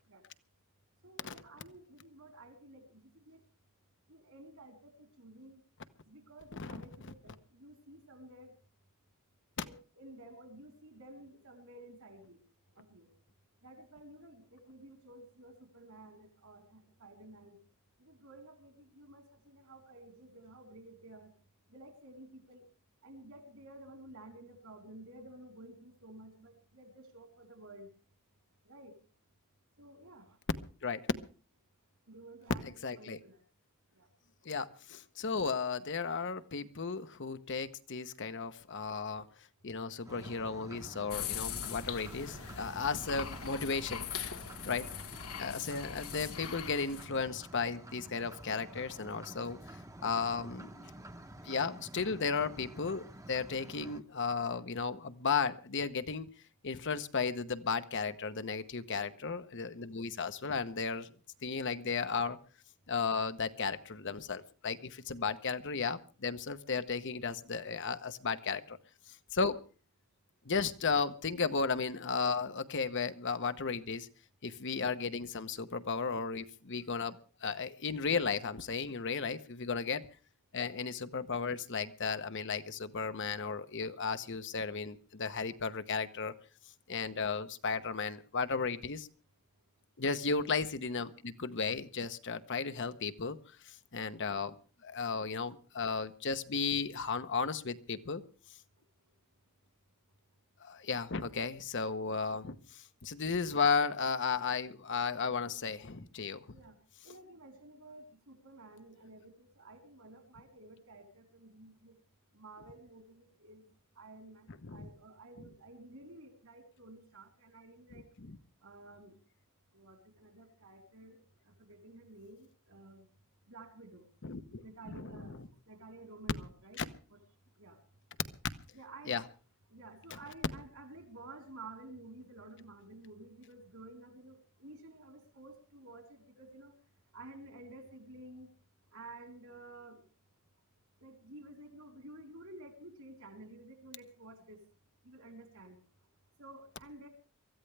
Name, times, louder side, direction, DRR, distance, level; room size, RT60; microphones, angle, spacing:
voice 1, 1.0-3.4 4.1-5.6 6.1-8.5 9.6-12.4 12.8-13.1 13.6-17.6 18.0-21.3 21.7-22.6 23.0-27.9 28.7-28.9 29.8-30.3 32.1-33.4 34.0-34.1 59.0-59.2 90.2-90.5 106.5-106.8 107.0-111.9 112.3-113.6 114.0-118.0 118.6-119.2 119.7-121.2 121.6-123.0 123.5-124.0 124.6-125.4 125.7-126.9 127.6-127.8 128.7-129.2 129.7-136.7 137.1-138.5 138.9-140.0 141.0-144.6 145.0-145.8 146.4-147.1, right 2 dB, 70° right, 5 dB, 3.9 m, -52 dB
voice 2, 32.6-33.2 34.4-39.2 39.6-44.1 44.6-44.9 45.4-49.6 50.0-50.9 51.4-56.3 56.6-61.1 61.4-62.4 62.9-68.8 69.3-69.6 70.4-74.1 74.4-80.1 80.5-86.3 86.9-89.1 90.0-93.4 93.6-94.5 94.8-98.2 100.6-106.4 114.6-114.9 118.2-118.4 124.2-125.5 126.8-126.9 129.1-129.2 130.1-130.2, left 5 dB, 55° left, 10 dB, 0.9 m, -35 dB
sound 1, 40.0-54.0, right 1 dB, 15° right, 1.0 m, -50 dB
sound 2, 41.1-47.0, left 8 dB, 75° left, 1.2 m, -41 dB
23.5 x 14.5 x 3.4 m, 0.37 s
head